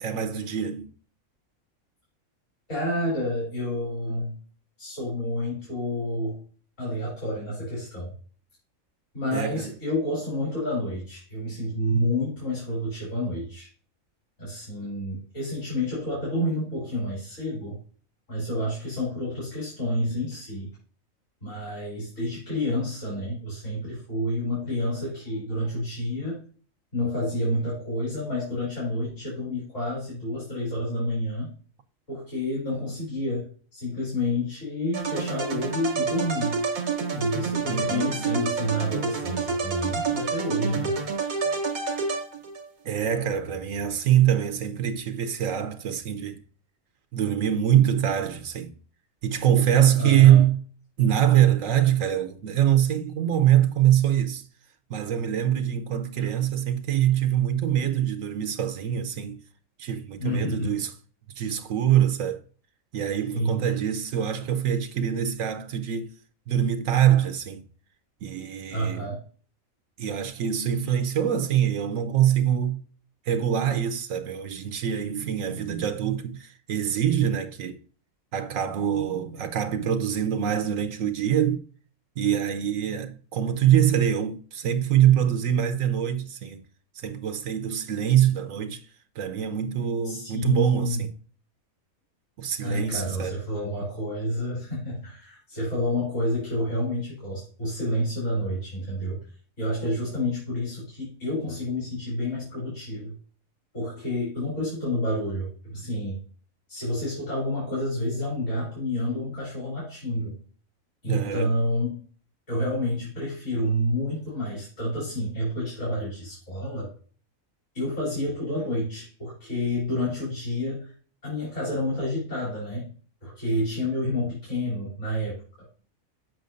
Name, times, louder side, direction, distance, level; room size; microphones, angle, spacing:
voice 1, 0.0-0.9 9.3-9.7 11.9-12.1 37.7-38.3 42.8-46.4 47.1-48.7 49.2-50.6 51.0-54.4 54.9-59.4 59.8-60.9 61.4-62.4 62.9-66.1 66.5-67.6 68.2-69.1 70.0-72.8 73.3-77.8 78.3-81.6 82.2-86.6 86.9-88.9 89.2-91.1 92.4-93.4 111.1-111.5, right 10 dB, 75° right, 1.0 m, -24 dB
voice 2, 2.7-4.4 4.8-6.4 6.8-8.1 9.1-13.7 14.4-17.8 18.3-20.7 21.4-26.4 26.9-31.5 32.1-36.6 37.1-41.0 50.0-50.5 60.2-60.7 63.3-63.6 68.7-69.2 90.0-91.0 92.6-99.2 99.6-103.1 103.7-106.2 106.7-110.4 111.0-112.0 112.5-116.9 117.7-120.9 121.2-122.9 123.2-125.7, left 1 dB, 65° left, 3.9 m, -29 dB
sound 1, 34.9-42.7, right 5 dB, 90° right, 1.6 m, -28 dB
7.5 x 5.7 x 2.5 m
omnidirectional pair, 1.4 m